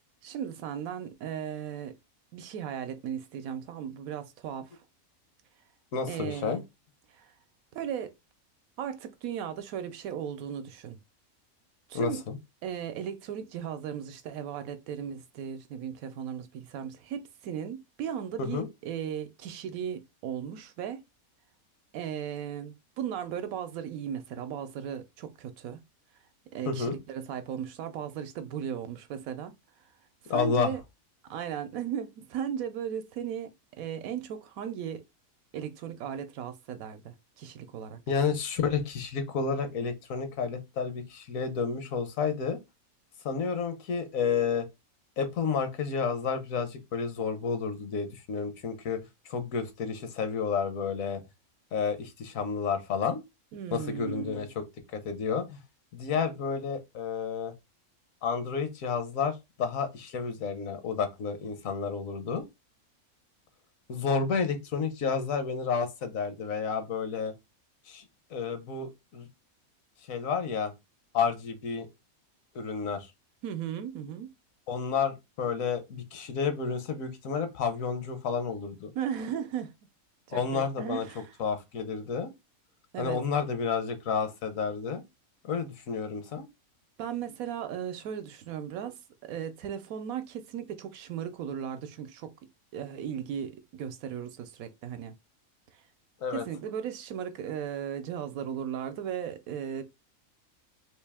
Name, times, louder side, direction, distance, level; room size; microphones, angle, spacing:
voice 1, 0.2-1.9 2.3-4.8 6.1-6.6 7.1-7.3 7.7-8.1 8.8-11.0 11.9-12.2 12.6-21.0 21.9-25.8 26.5-29.5 30.3-30.8 31.3-35.0 35.5-38.0 53.5-54.5 73.4-74.3 78.9-79.7 80.3-81.3 82.9-83.2 87.0-92.3 92.7-95.1 95.7-95.8 96.3-99.8, right 9 dB, 75° right, 1.0 m, -36 dB
voice 2, 5.9-6.6 11.9-12.4 18.4-18.7 26.7-27.0 30.3-30.7 38.1-42.6 43.2-44.7 45.2-49.0 49.3-51.2 51.7-53.2 53.7-54.5 54.9-55.6 55.9-57.5 58.2-62.4 63.9-67.3 67.9-68.0 68.3-69.3 70.1-70.7 71.1-71.9 72.5-73.1 74.7-78.9 80.3-81.1 81.4-82.3 83.0-85.0 85.5-86.5 96.2-96.4, left 6 dB, 70° left, 1.1 m, -30 dB
3.3 x 2.6 x 3.4 m
omnidirectional pair, 1.5 m